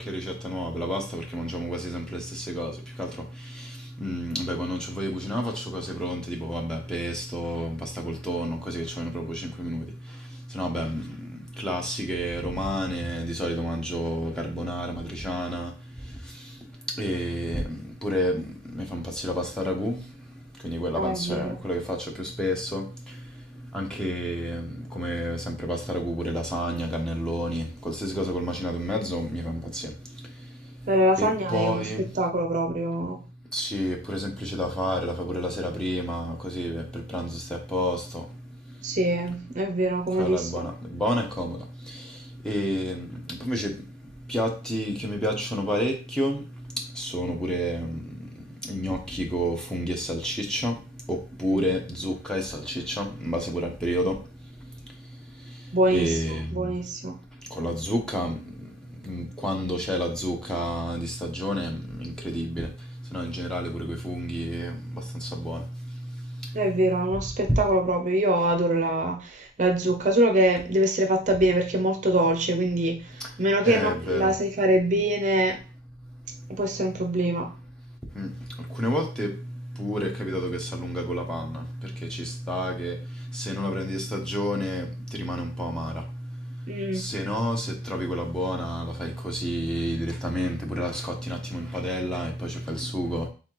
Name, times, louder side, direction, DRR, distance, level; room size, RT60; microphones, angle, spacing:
voice 1, 0.0-2.7 3.0-3.1 4.0-9.8 10.5-11.0 11.6-15.7 17.0-18.4 18.7-20.0 20.6-22.8 23.7-29.9 31.2-32.1 33.5-37.4 37.7-38.2 40.2-41.6 42.4-43.7 44.3-46.4 47.0-48.0 48.7-50.8 51.1-54.1 55.9-56.7 57.5-58.4 59.0-62.7 63.1-64.7 65.2-65.6 73.7-74.3 78.2-78.3 78.8-79.3 79.8-81.6 82.1-82.9 83.3-85.9 87.0-93.2, equal, 5° left, 1 dB, 0.7 m, -30 dB
voice 2, 21.0-21.6 30.9-31.9 32.2-33.2 38.8-40.6 51.5-51.7 55.7-57.2 66.5-75.6 76.5-77.5 86.7-87.1, right 1 dB, 40° right, 4 dB, 0.6 m, -24 dB
4.1 x 3.8 x 3.0 m, 0.35 s
head